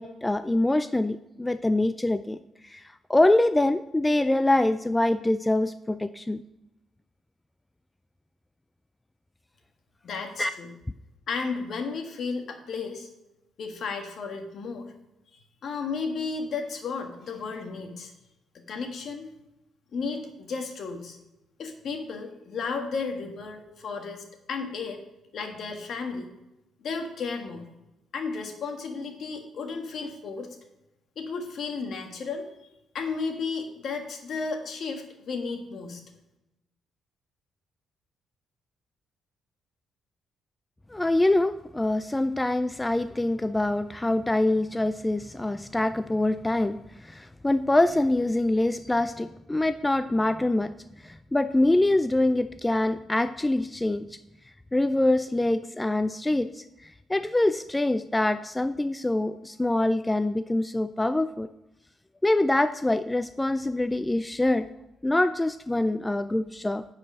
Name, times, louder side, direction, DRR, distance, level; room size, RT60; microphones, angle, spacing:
voice 1, 0.0-6.4 10.4-10.5 40.9-54.2 54.7-61.5 62.2-64.7 65.0-66.9, left 1 dB, 10° left, 12 dB, 0.3 m, -25 dB
voice 2, 10.0-10.7 11.3-13.1 13.6-14.9 15.3-18.1 18.5-19.3 19.9-21.2 21.6-25.0 25.3-26.3 26.8-27.6 28.1-30.5 31.1-32.5 32.9-36.0, left 4 dB, 60° left, 4 dB, 1.5 m, -33 dB
9.8 x 4.9 x 6.2 m, 0.94 s
cardioid pair, 90°, 0 cm